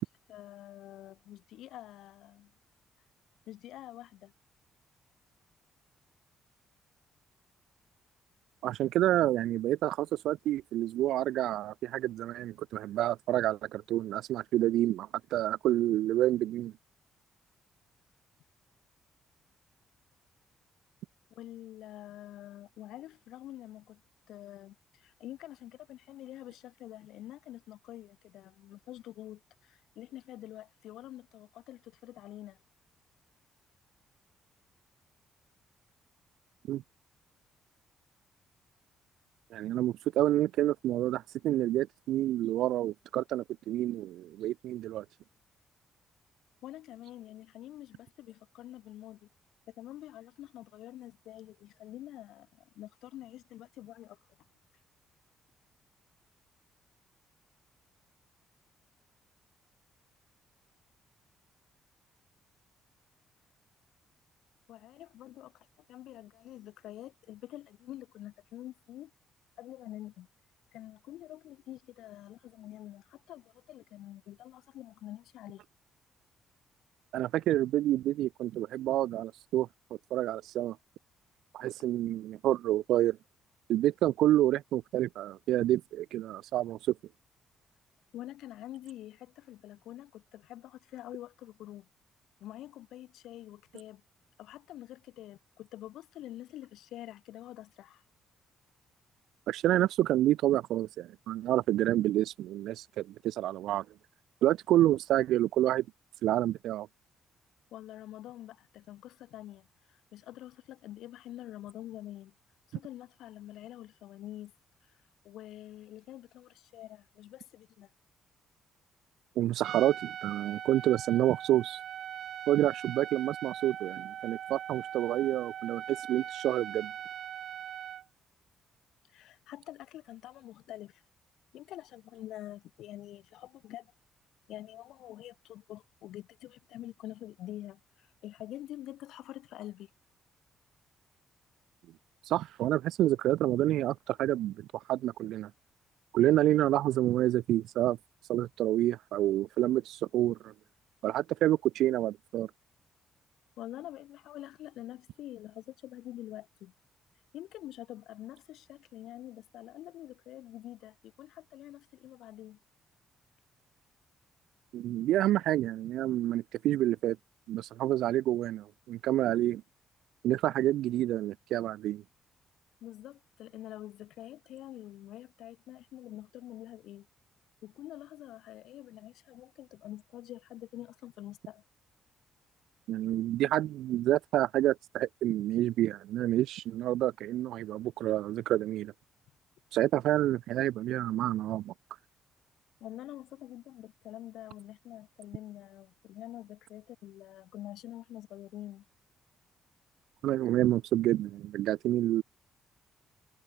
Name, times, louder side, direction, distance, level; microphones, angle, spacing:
voice 1, 0.3-2.5 3.5-4.3 21.3-24.0 24.3-32.6 46.6-49.3 49.7-54.2 64.7-69.1 69.6-70.3 70.7-75.6 88.1-91.9 92.4-94.0 94.4-98.0 107.7-112.3 112.7-114.5 114.8-114.9 115.2-117.9 129.1-131.0 131.5-133.9 134.5-139.9 153.6-156.7 157.3-162.6 172.8-177.1 177.6-181.6 192.8-198.8, left 13 dB, 85° left, 2.1 m, -46 dB
voice 2, 8.6-16.7 36.7-36.8 39.5-45.0 77.1-79.7 80.1-80.8 81.5-83.2 83.7-87.0 99.5-103.9 104.4-105.8 106.2-106.9 119.4-121.8 122.5-126.9 142.3-145.5 146.1-148.0 148.3-150.5 151.0-152.5 164.7-167.2 167.5-169.6 170.2-172.0 182.9-188.9 189.7-191.7 200.2-202.2, right 13 dB, 85° right, 0.3 m, -28 dB
Trumpet, 119.6-128.1, right 10 dB, 70° right, 3.2 m, -41 dB
cardioid pair, 90°, 0 cm